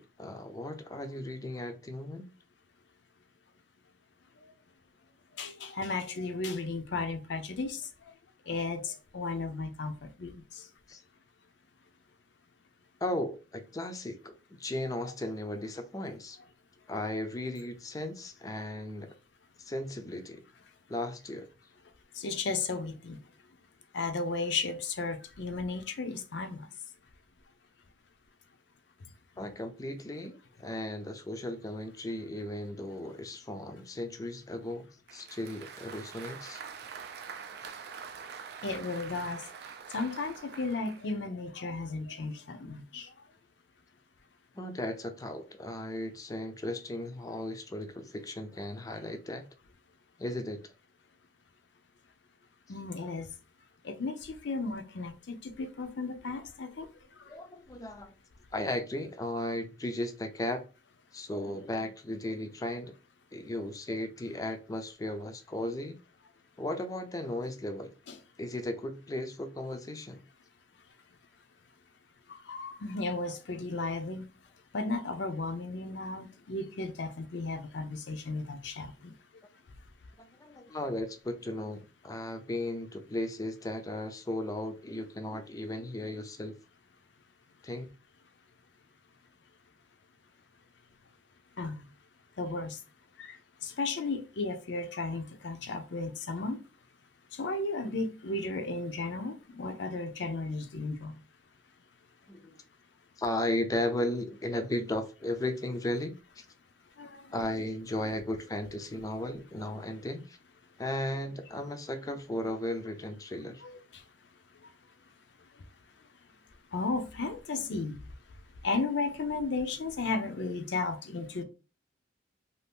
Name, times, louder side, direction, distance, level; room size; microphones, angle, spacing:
voice 1, 0.0-2.3 10.9-11.0 13.0-16.4 16.9-19.1 19.6-20.4 20.9-21.5 29.4-36.6 44.5-49.4 50.2-50.7 57.3-58.1 58.5-60.7 61.1-62.9 63.3-66.0 66.6-67.9 68.4-70.2 80.2-86.6 87.6-87.9 102.3-102.5 103.2-106.5 107.3-110.4 110.8-113.6, left 1 dB, 20° left, 0.4 m, -36 dB
voice 2, 5.4-7.9 8.5-10.7 15.0-15.1 22.2-23.2 23.9-26.7 38.6-39.4 39.9-43.1 52.7-53.3 53.8-56.9 57.2-57.3 68.1-68.2 72.3-74.2 74.7-79.1 91.6-91.8 92.4-92.8 93.2-96.6 97.3-101.2 107.0-107.3 113.6-114.0 116.7-118.0 118.6-121.4, left 3 dB, 70° left, 0.5 m, -34 dB
Applause, 35.1-41.1, right 6 dB, 60° right, 0.3 m, -45 dB
2.7 x 2.5 x 3.4 m
head